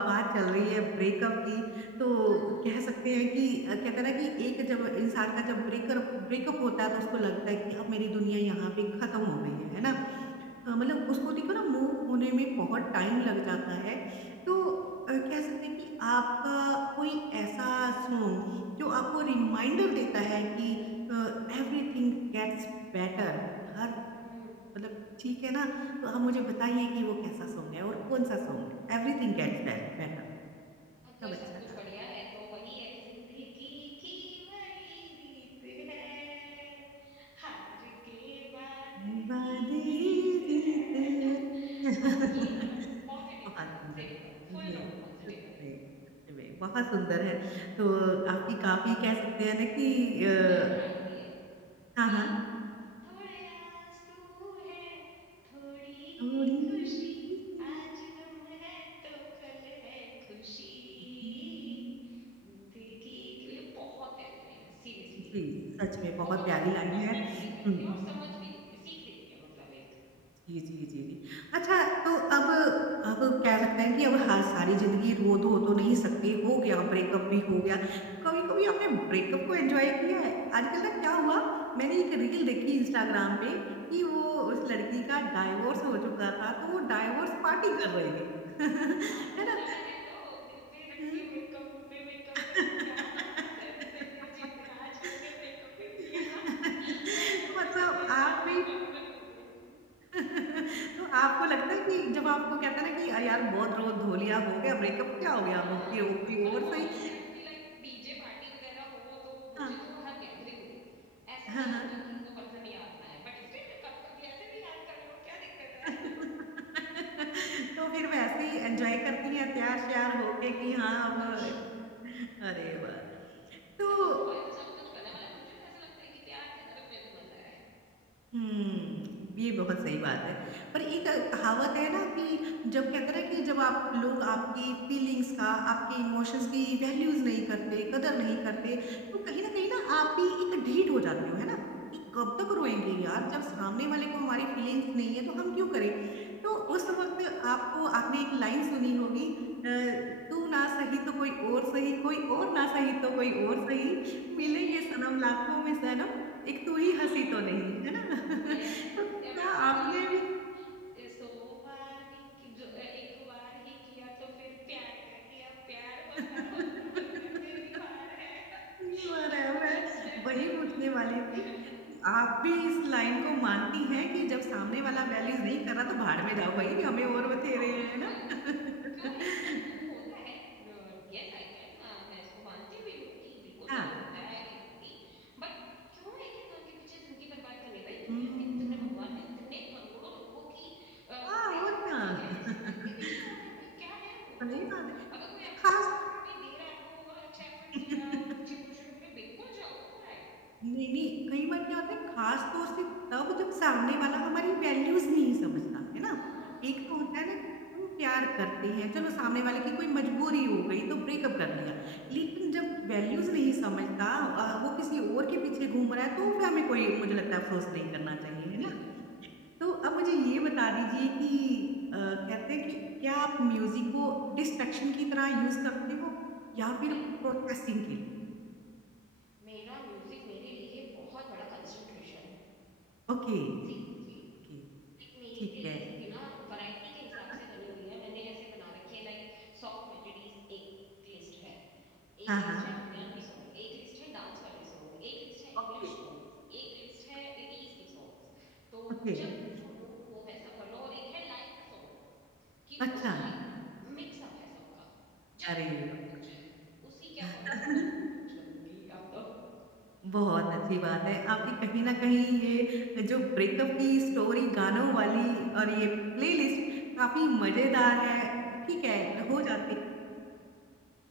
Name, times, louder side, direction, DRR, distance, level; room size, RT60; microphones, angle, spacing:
voice 1, 0.0-10.0 10.6-14.7 15.1-18.4 18.8-20.8 21.1-22.5 22.9-24.0 24.7-24.9 25.2-25.7 26.0-30.1 31.2-31.4 39.0-41.4 41.8-42.7 43.6-44.0 44.5-44.9 45.6-45.8 46.3-50.7 52.0-52.3 56.2-57.8 61.2-61.9 65.3-65.5 65.8-67.1 67.6-67.8 70.5-81.4 81.7-83.6 83.9-88.3 88.6-89.8 91.0-91.2 92.4-92.6 95.0-95.1 96.0-96.2 96.6-98.6 100.1-106.9 109.6-109.7 111.5-111.9 115.8-115.9 116.7-121.5 122.0-123.0 123.8-124.2 128.3-141.6 142.1-149.3 149.6-156.1 156.4-159.1 159.3-160.2 168.8-169.8 170.2-171.4 172.0-178.1 178.5-178.9 179.2-179.9 183.7-183.9 188.1-188.9 191.2-192.2 192.5-193.3 194.4-194.9 195.6-195.8 197.9-198.0 200.6-201.8 202.2-206.2 206.6-207.4 207.7-218.7 219.6-226.1 226.5-227.0 227.2-228.0 233.1-233.5 234.5-234.6 235.6-235.8 237.3-237.4 242.3-242.7 245.8-245.9 249.0-249.2 252.8-253.2 255.4-255.8 257.2-257.9 260.0-269.7, right 3 dB, 80° right, 4 dB, 0.6 m, -31 dB
voice 2, 2.3-2.6 9.7-10.5 14.5-14.9 24.1-24.7 31.0-42.8 43.1-45.6 50.2-51.4 52.0-52.3 53.0-57.3 57.6-65.4 66.2-66.5 66.9-69.8 77.0-77.2 87.2-87.4 89.1-96.5 96.8-99.5 101.2-101.3 105.5-106.1 106.4-116.1 120.4-121.5 123.8-127.6 138.4-138.8 142.6-143.0 146.7-147.2 153.0-153.5 154.4-155.0 156.8-157.4 158.4-159.9 160.5-160.7 160.9-168.6 168.9-169.4 169.6-171.8 174.6-175.1 175.8-175.9 177.1-178.4 179.0-185.6 185.9-194.8 195.1-200.3 206.2-207.3 211.5-211.8 212.6-212.7 218.0-218.9 226.8-227.1 229.4-232.4 233.6-234.3 235.0-240.7 241.0-246.2 246.5-249.3 249.6-252.0 252.7-253.6 253.8-254.9 255.3-255.8 256.2-256.5 256.8-259.3 260.0-260.1 268.9-269.1, equal, 10° right, -7 dB, 1.7 m, -47 dB
10.5 x 3.8 x 5.3 m, 2.3 s
head